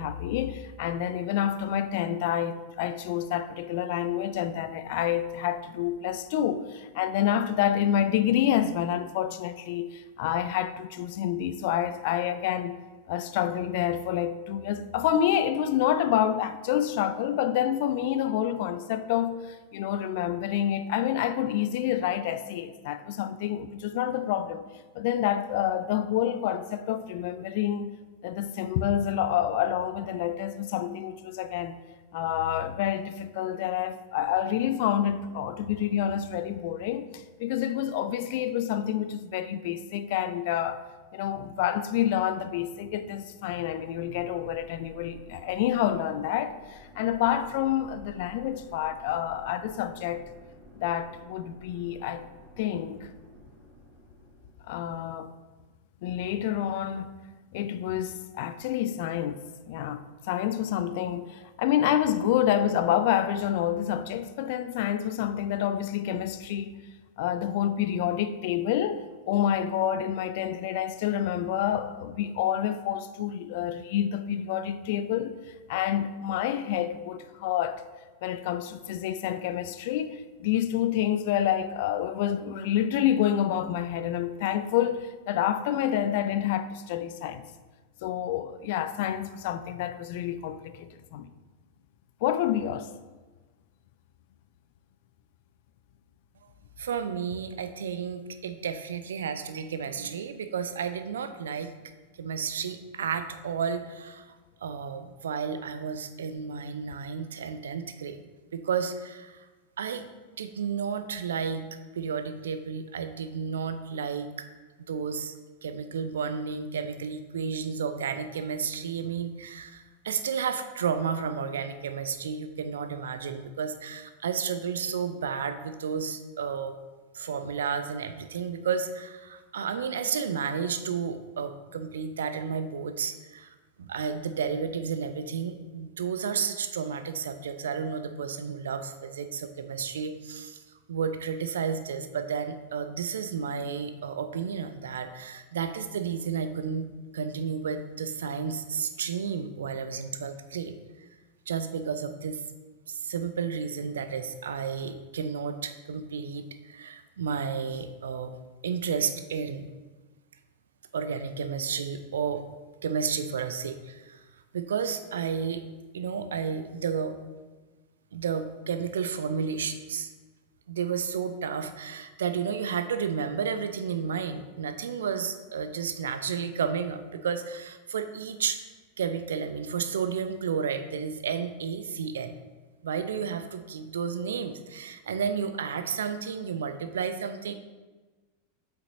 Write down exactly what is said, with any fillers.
happy. And then even after my tenth, I, I chose that particular language, and then I, I had to do plus two. And then after that, in my degree as well, unfortunately, I had to choose Hindi. So I, I again uh, struggled there for like two years. For me, it was not about actual struggle, but then for me, the whole concept of, you know, remembering it. I mean, I could easily write essays. That was something which was not the problem. But then that uh, the whole concept of remembering the, the symbols alo- along with the letters was something which was again uh, very difficult, and I've, I I really found it, uh, to be really honest, very boring, because it was obviously it was something which is very basic, and uh, you know, once we learn the basic, it is fine. I mean, you will get over it, and you will anyhow learn that. And apart from the language part, uh, other subject that would be, I think, uh, later on, it was actually science. Yeah, science was something. I mean, I was good. I was above average on all the subjects, but then science was something that, obviously, chemistry, uh, the whole periodic table. Oh my God! In my tenth grade, I still remember we all were forced to uh, read the periodic table, and my head would hurt when it comes to physics and chemistry. These two things were like, uh, it was literally going above my head, and I'm thankful that after my tenth I didn't have to study science. So yeah, science was something that was really complicated for me. What would be yours? For me, I think it definitely has to be chemistry because I did not like chemistry at all uh, while I was in my ninth and tenth grade because I did not like periodic table. I did not like those chemical bonding, chemical equations, organic chemistry. I mean, I still have trauma from organic chemistry. You cannot imagine because I struggled so bad with those uh, formulas and everything. Because uh, I mean, I still managed to uh, complete that in my boards. I, the derivatives and everything. Those are such traumatic subjects. I don't know the person who loves physics or chemistry would criticize this, but then uh, this is my uh, opinion on that. That is the reason I couldn't continue with the science stream while I was in twelfth grade, just because of this simple reason that is, I cannot complete my uh, interest in organic chemistry or chemistry for a sake because I, you know, I the the chemical formulations they were so tough that you know you had to remember everything in mind. Nothing was uh, just naturally coming up because for each chemical, I mean, for sodium chloride there is NaCl. Why do you have to keep those names? And then you add something, you multiply something,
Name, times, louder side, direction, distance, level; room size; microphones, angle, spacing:
voice 1, 0.0-12.8 13.1-24.6 24.9-27.9 28.2-31.8 32.1-40.9 41.1-50.2 50.7-52.2 52.6-53.1 54.7-55.3 56.0-57.1 57.5-66.7 67.2-75.3 75.7-77.8 78.2-87.4 88.0-91.3 92.2-92.9, left 10 dB, 50° left, 0.3 m, -28 dB
sound 1, 43.7-54.7, equal, 25° right, 1.9 m, -52 dB
voice 2, 96.8-101.7 102.2-104.3 104.6-108.2 108.5-109.4 109.8-110.1 110.4-111.7 112.0-114.5 114.9-115.3 115.6-126.7 127.1-133.5 133.8-140.6 140.9-146.9 147.1-150.7 151.5-152.4 152.9-158.3 158.6-159.6 160.9-162.4 162.8-164.2 164.5-165.6 165.9-167.2 168.1-170.1 170.7-178.6 179.0-182.3 182.8-187.5, right 6 dB, 65° right, 0.4 m, -32 dB
7.9 x 5.7 x 2.7 m
figure-of-eight pair, 90°, 0 cm